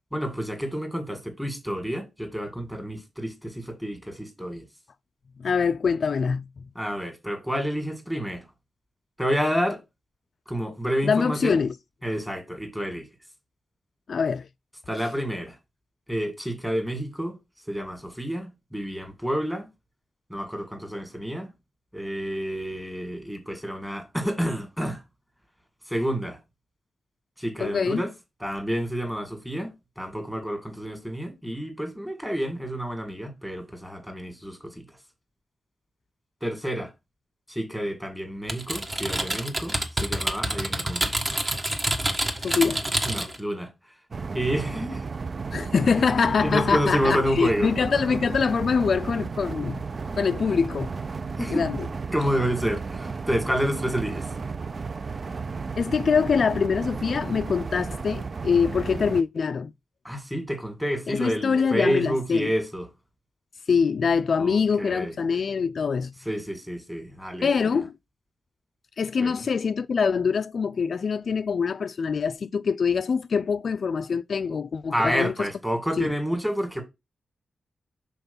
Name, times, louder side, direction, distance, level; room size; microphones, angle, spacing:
voice 1, 0.1-4.6 6.8-8.5 9.2-9.8 10.5-11.6 12.0-13.1 14.9-15.6 16.1-17.4 17.7-19.7 20.3-21.5 21.9-25.0 25.9-26.4 27.4-28.1 28.4-34.8 36.4-36.9 37.5-41.0 43.1-43.7 44.3-45.0 46.4-47.7 51.4-51.6 52.1-54.2 60.0-62.9 64.4-65.1 66.3-67.5 69.2-69.3 74.9-76.8, equal, 5° right, 2.0 m, -29 dB
voice 2, 5.4-6.4 11.0-11.7 14.1-14.5 27.6-28.0 42.4-42.8 45.5-49.8 50.2-50.9 51.5-51.8 55.8-59.7 61.1-62.5 63.7-66.1 67.4-67.9 69.0-75.5 76.0-76.1, left 5 dB, 60° left, 0.3 m, -24 dB
Typing, 38.5-43.4, right 1 dB, 25° right, 1.3 m, -27 dB
sound 1, 44.1-59.2, right 4 dB, 45° right, 0.4 m, -33 dB
5.8 x 4.1 x 5.3 m
wide cardioid pair, 95°, 0 cm